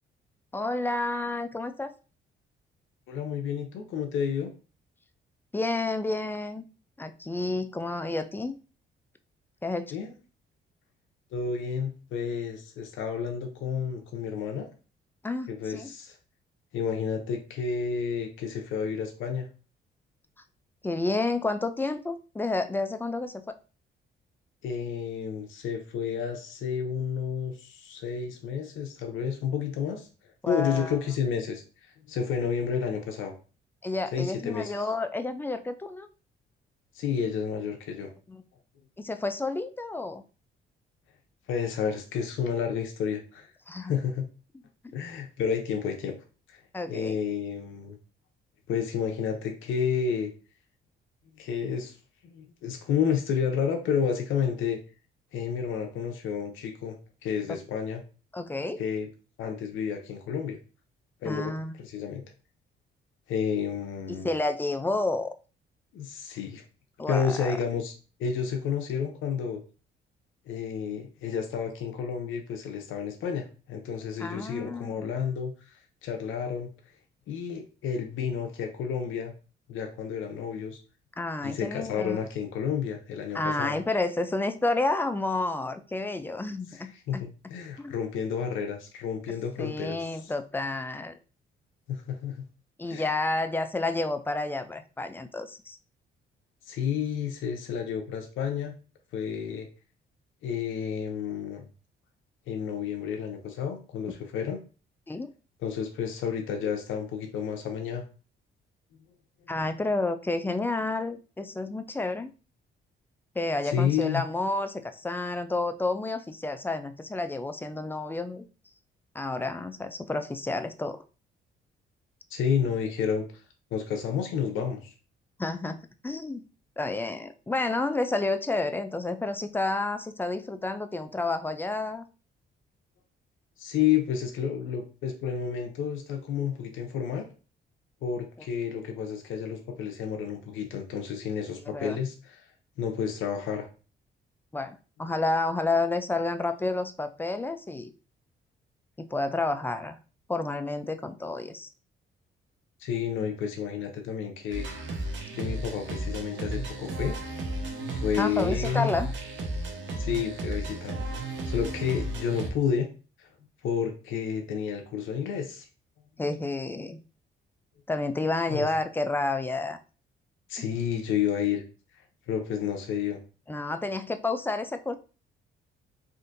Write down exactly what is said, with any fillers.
Hola, ¿cómo estás? Hola, muy bien. ¿Y tú? ¿Cómo te ha ido? Bien, bien. Aquí, ¿cómo y a ti? ¿Qué has hecho? Bien, todo bien. Pues estaba hablando con, con mi hermana, Ah, que sí. pues imagínate que, que se fue a vivir a España. Qué bien. ¿Cuánto tiempo? ¿Desde, desde hace cuánto que se fue? Em, se fue hace unos seis meses, tal vez, un poquito más. No, yo, yo creo que Wow. seis meses. Se fue en noviembre del año pasado. Ella, Seis, ella es siete meses. mayor, ella es mayor que tú, ¿no? Sí, ella es mayor que yo. Mm. ¿Y se fue solita o? Pues a ver, es que es una larga historia, pero hay tiempo, hay tiempo. Ok. Em, pues imagínate que que es, es como una historia rara, pero básicamente eh, mi hermana conoció a un chico que es de Ok. España, Ok. que antes vivía aquí en Colombia, en Bogotá, Ah, precisamente. Eh, y se mm, la llevó. sí, pero o sea, Wow. digamos, ellos se conocieron cuando eh, ella estaba aquí en Colombia y pues él estaba en España. Entonces ellos siguieron como Ah, hablando, charlaron y él vino aquí a Colombia ya cuando eran novios y ay, qué se casaron lindo. aquí en Colombia el año Ay, pasado, pero eso es una historia de amor. Qué bello. rompiendo barreras, rompiendo Sí, fronteras. total. Y ya, ya se la llevó para allá, para España, entonces. Sí, se, se la llevó para España, fue em, en noviembre del año pasado cuando se fueron. Sí. Entonces pues ahorita ya está un poquito más amañada. Ay, pero qué genial. Eso es muy chévere. Que haya conocido el Sí, amor, se casaron, todo, todo muy oficial, ¿sabes? No es que se la llevó siendo novios. Ahora, ¿sabes? Súper oficial es todo. sí, nos dijeron, nos casamos y nos vamos. Está bien. Bueno, le salió chévere, entonces, pero si está, si está disfrutando, tiene un trabajo allá. Sí, pues es que lo, lo- pues por el momento está como un poquito informal, porque lo que pasa es que allá los papeles se demoran un poquito, entonces sin esos Es verdad. papeles no puedes trabajar. Bueno, ojalá, ojalá le salgan rápido los papeles y, y pueda trabajar formalmente con todo y eso. Sí, no, y pues imagínate también que, que mi papá precisamente hace poco fue, Ah, para fue, visitarla. sí, fue a visitarme. Solo que yo no pude porque tenía el curso de inglés. Jeje. También te iban a Pues, llevar, qué rabia. sí, yo iba a ir, pero pues no se dio. No, tenías que pausar ese curso.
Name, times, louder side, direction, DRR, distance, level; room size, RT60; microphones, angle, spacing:
voice 1, 0.5-1.9 5.5-6.6 7.0-8.6 9.6-10.0 15.2-15.9 20.8-23.6 30.4-31.0 33.8-36.1 38.3-38.4 39.0-40.2 43.7-43.9 46.7-47.2 57.5-57.6 58.3-58.8 61.2-61.7 64.1-65.3 67.0-67.6 74.2-75.1 81.2-82.2 83.3-87.2 87.8-87.9 89.6-91.2 92.8-95.8 105.1-105.3 109.5-112.3 113.3-118.4 119.1-121.0 125.4-126.4 126.8-132.0 141.2-141.4 141.7-142.0 144.5-147.9 149.0-150.0 150.3-151.7 158.2-159.1 166.2-167.0 167.9-169.8 173.5-175.0, left 2 dB, 10° left, 9 dB, 0.3 m, -30 dB
voice 2, 3.1-4.5 9.9-10.1 11.3-14.7 15.5-16.1 16.7-19.5 24.6-30.1 30.5-33.3 34.1-34.8 36.9-38.1 41.5-43.5 43.8-44.3 44.9-46.2 46.5-46.6 46.9-48.0 48.7-50.3 51.4-51.9 52.2-54.8 55.3-57.0 57.2-58.0 58.8-59.1 59.4-60.6 61.2-61.5 61.8-62.2 63.3-64.3 65.9-66.6 67.1-67.9 68.2-69.6 70.5-76.7 77.3-79.3 79.7-80.8 81.4-83.7 86.7-90.0 91.9-92.4 92.9-93.1 96.7-98.8 99.1-99.7 100.4-101.6 102.5-104.6 105.6-108.0 113.7-114.2 122.3-123.2 123.7-124.9 133.6-137.3 138.0-142.4 142.8-143.6 152.8-154.7 155.4-157.2 157.9-158.9 160.0-161.1 161.4-162.9 163.2-163.3 163.6-165.7 168.5-168.7 170.5-171.6 172.3-173.2, left 7 dB, 80° left, 4 dB, 0.6 m, -30 dB
sound 1, 154.5-162.5, right 1 dB, 70° right, 0.9 m, -34 dB
3.7 x 2.5 x 2.5 m, 0.35 s
cardioid pair, 90°, 20 cm